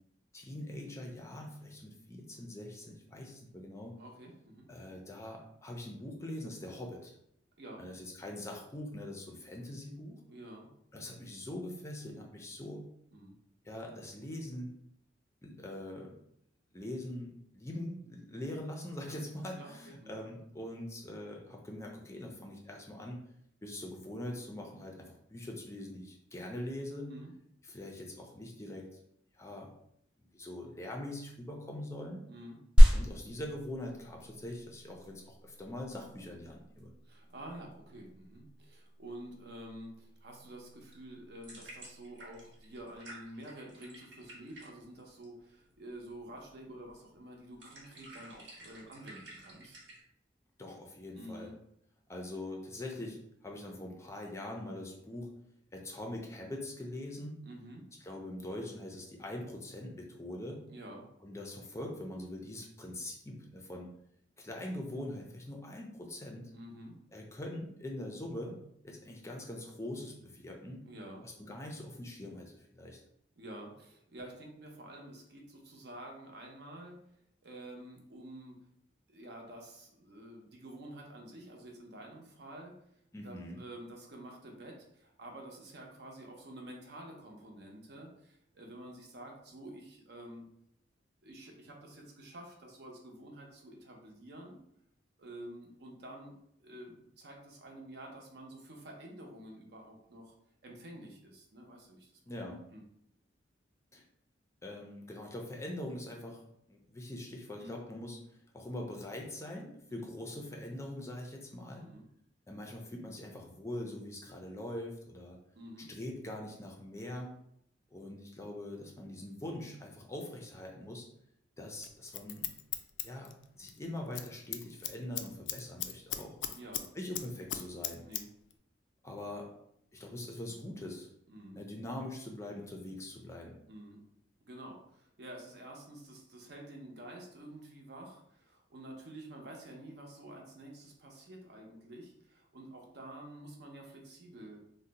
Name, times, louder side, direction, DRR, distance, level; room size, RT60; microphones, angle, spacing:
voice 1, 0.3-4.0 4.7-7.2 7.8-10.2 10.9-12.9 13.6-14.7 15.4-16.1 16.7-23.2 23.6-27.1 27.7-29.0 29.3-29.7 30.2-32.2 32.9-36.9 50.6-51.5 52.1-55.3 55.7-57.4 58.0-60.6 61.2-63.9 64.4-66.5 67.1-68.6 68.8-70.8 71.2-73.0 83.1-83.6 102.3-102.6 103.9-104.0 104.6-106.4 106.7-111.9 112.5-115.4 115.9-117.3 117.9-121.1 121.6-122.5 123.0-126.4 126.9-128.1 129.0-129.5 129.9-131.1 131.5-133.6, left 1 dB, 15° left, 1 dB, 0.4 m, -43 dB
voice 2, 4.0-4.7 7.6-7.8 10.3-10.7 13.1-13.4 19.0-19.1 19.5-20.1 26.9-27.3 32.3-32.6 37.0-49.8 51.2-51.5 57.4-57.8 60.7-61.1 66.5-67.0 70.9-71.2 73.4-77.0 77.4-78.6 79.1-82.7 83.2-90.5 91.2-94.6 95.2-96.3 96.6-100.3 100.6-102.1 102.7-102.8 107.6-107.7 111.8-112.1 115.5-115.9 126.5-126.8 128.0-128.3 131.3-131.6 133.7-134.0 134.4-144.6, right 1 dB, 60° right, 1 dB, 0.7 m, -49 dB
sound 1, 32.8-42.7, equal, 5° right, 0.8 m, -29 dB
sound 2, 40.8-50.0, right 2 dB, 90° right, 1.2 m, -53 dB
Scissors, 121.8-123.8 124.1-124.3 124.5-126.9 127.1-128.2 128.5-128.6, left 11 dB, 80° left, 0.3 m, -37 dB
2.6 x 2.1 x 3.9 m, 0.73 s
head